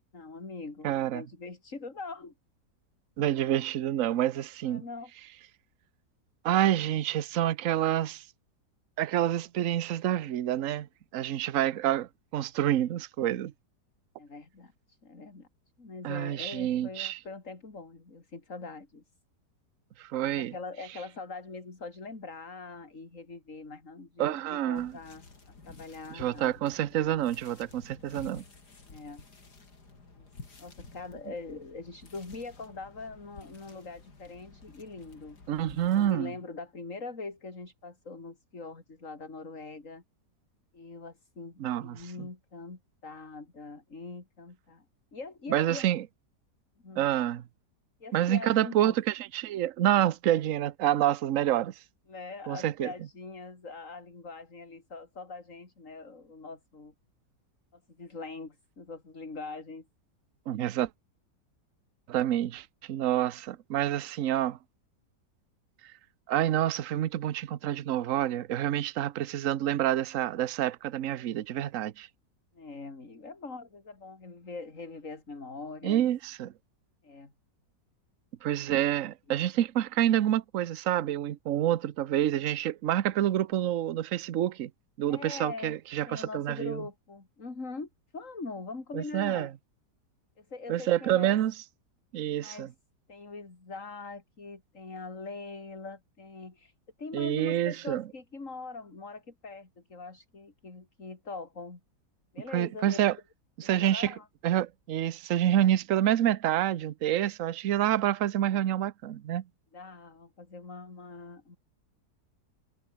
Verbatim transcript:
Não, amigo, não é Cara, divertido, não. não é divertido não, mas Não, é assim. não. Ai, gente, são aquelas aquelas experiências da vida, né? A gente vai ah, construindo as coisas. É verdade, é verdade. Mas Ai, é, é, foi, um- gente, foi um tempo bom, eu sinto saudades. É foi. aquela, é aquela saudade mesmo só de lembrar e reviver, mas não de, de Aham. voltar a De trabalhar. votar com certeza não, de votar com certeza não. É. Nossa, cada, é, a gente dormia e acordava num, num lugar diferente e lindo. Eu me Uhum. lembro da primeira vez que a gente passou nos fiordes lá da Noruega. Eu, assim, Nossa. encantada, encantada. E, a- e, a- Mas e, a- assim, hum, ah, e as mas em cada piadinhas, porto que a gente ia. Nossa, piadinha, né? Ah, nossas melhores. né? Com As certeza. piadinhas, a, a linguagem ali só, só da gente, né? O, o nosso, nossos slangs, as nossas linguagens. Exatamente. Nossa, mas assim, ó. Ai, nossa, foi muito bom te encontrar de novo. Olha, eu realmente estava precisando lembrar dessa, dessa época da minha vida, de verdade. É, amigo, é bom, às vezes é bom reviver, reviver as memórias. Isso. É, Pois é. A gente tem que marcar ainda alguma coisa, sabe? Um encontro, talvez. A gente marca pelo grupo no, no Facebook, do, do pessoal é, que, que já no passa pelo nosso navio. grupo. Uhum. Vamos, vamos Pois combinar. é. Eu sei, eu Pois sei que é, tem pelo mais, menos isso. mas tem o Isaac, tem a Leila, tem, tem mais umas pessoas Isso. que, que moram, moram aqui perto, que eu acho que, que, que topam. Pois, Beleza, pois é, se a gente, bora lá. isso, se a gente reunisse pelo menos metade, um terço, eu acho que já dava para fazer uma reunião bacana, né? Dá, vamos fazer uma, uma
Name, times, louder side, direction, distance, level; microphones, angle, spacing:
voice 1, 0.1-2.3 4.6-5.1 14.2-15.5 15.8-19.0 20.2-25.3 25.6-26.5 28.9-29.2 30.1-30.3 30.6-35.4 35.9-40.0 40.7-44.8 45.1-45.9 46.8-47.1 48.0-49.0 52.1-56.9 58.0-59.9 72.5-76.1 77.0-77.3 79.3-79.4 85.1-85.8 86.1-87.9 88.1-89.5 90.4-91.3 92.3-92.7 93.1-96.7 97.0-101.8 102.3-103.0 103.6-104.3 109.7-111.6, left 3 dB, 45° left, 3.9 m, -42 dB
voice 2, 0.8-1.2 3.2-4.8 6.4-8.2 9.0-10.9 11.1-13.5 16.0-17.2 20.0-20.5 24.2-24.9 26.1-28.4 35.5-36.3 41.6-42.3 45.5-46.0 47.0-47.4 48.1-51.7 52.5-52.9 60.5-60.9 62.1-64.6 66.3-72.1 75.8-76.5 78.4-84.7 85.0-86.8 88.9-89.5 90.7-91.5 92.1-92.7 97.1-98.0 102.5-103.2 103.6-104.1 104.4-109.4, right 12 dB, 55° right, 1.1 m, -28 dB
sound 1, 24.8-36.2, left 3 dB, 65° left, 4.4 m, -52 dB
omnidirectional pair, 1.8 m